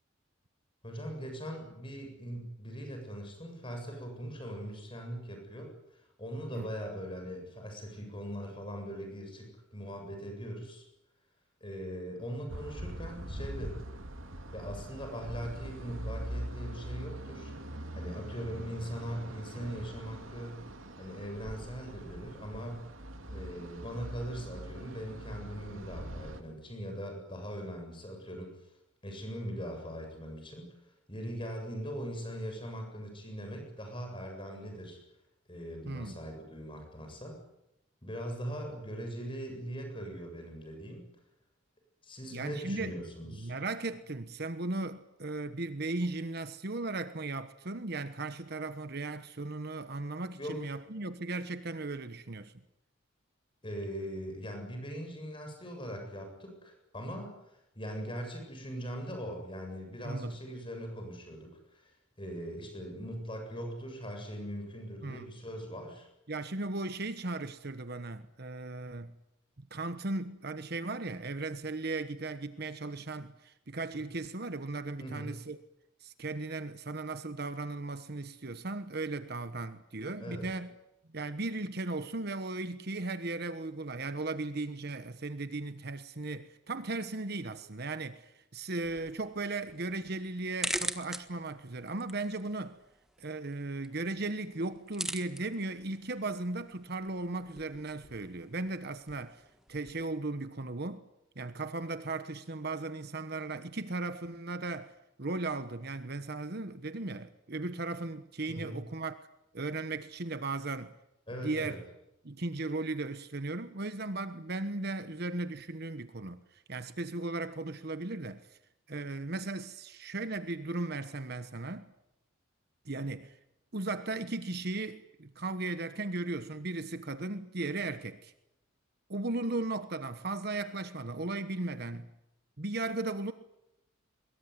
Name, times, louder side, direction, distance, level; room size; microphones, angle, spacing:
voice 1, 0.8-10.8 11.6-13.8 14.5-17.5 17.9-20.6 21.0-22.8 23.3-28.7 29.0-35.0 35.5-37.4 38.0-41.0 42.0-43.5 50.4-50.6 53.6-61.9 62.2-66.1 75.0-75.4 80.2-80.5 108.5-108.8 111.3-111.8, equal, 25° left, 7.6 m, -40 dB
sound 1, 12.5-26.4, right 1 dB, 85° right, 2.7 m, -42 dB
voice 2, 35.8-36.2 42.3-42.9 43.4-52.5 60.0-60.4 65.0-65.3 66.3-69.2 69.6-75.6 76.0-80.7 81.1-92.8 93.2-99.4 99.7-101.0 101.4-109.2 109.5-110.9 111.3-111.7 112.2-118.6 118.9-121.9 122.8-123.4 123.7-128.3 129.1-132.1 132.6-133.3, right 2 dB, 50° right, 1.2 m, -37 dB
sound 2, 88.8-100.0, right 1 dB, 5° right, 1.5 m, -43 dB
24.0 x 22.5 x 9.7 m
head